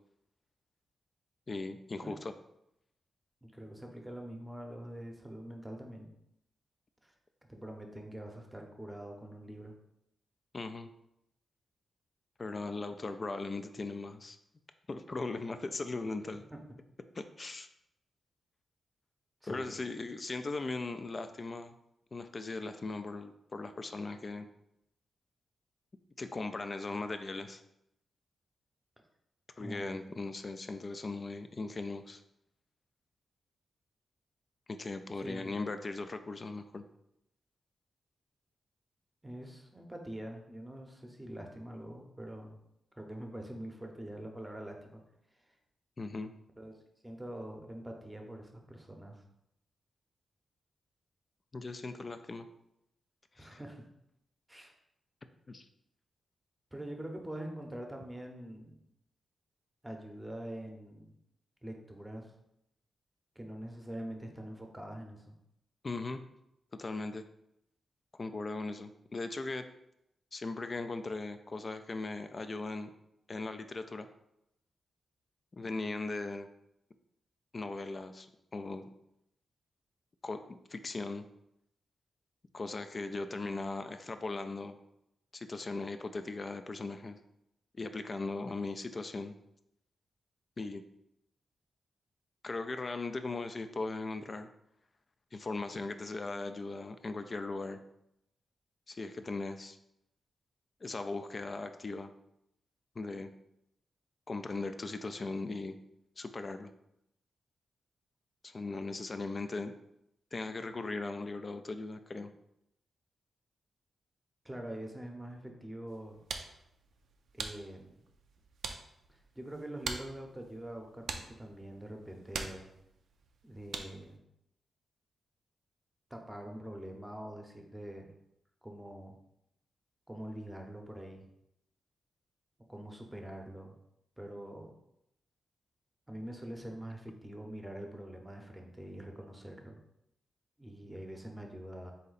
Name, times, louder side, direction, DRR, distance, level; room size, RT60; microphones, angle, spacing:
voice 1, 1.5-2.3 10.5-10.9 12.4-14.4 14.9-16.4 17.2-17.7 19.4-21.7 22.1-24.5 26.2-27.6 29.6-32.2 34.7-36.8 46.0-46.3 51.5-52.5 53.4-53.6 55.5-55.7 65.8-66.2 66.7-67.2 68.1-69.7 70.3-72.9 73.3-74.1 75.5-76.5 77.5-78.3 78.5-78.9 80.2-81.3 82.5-84.8 85.3-87.2 87.7-89.3 90.6-90.8 92.4-94.5 95.3-97.8 98.9-99.8 100.8-102.1 103.0-103.3 104.3-105.8 106.2-106.7 108.4-109.7 110.3-112.3, left 3 dB, 40° left, 8 dB, 0.3 m, -38 dB
voice 2, 3.4-6.1 7.0-7.1 7.5-9.7 16.5-16.6 19.4-19.7 29.5-30.0 35.1-35.5 39.2-42.6 43.0-45.0 46.6-46.7 47.0-49.2 53.4-53.8 54.5-54.7 56.7-58.8 59.8-61.2 61.6-62.3 63.4-65.4 114.4-116.2 117.3-118.0 119.1-122.7 123.4-124.2 126.1-128.1 128.6-129.2 130.1-131.3 132.7-133.8 134.2-134.7 136.1-139.8 140.6-141.9, right 1 dB, 10° right, 2 dB, 0.8 m, -44 dB
sound 1, 115.9-124.2, right 5 dB, 85° right, 0.4 m, -45 dB
4.1 x 2.7 x 4.0 m, 0.81 s
cardioid pair, 80°, 0 cm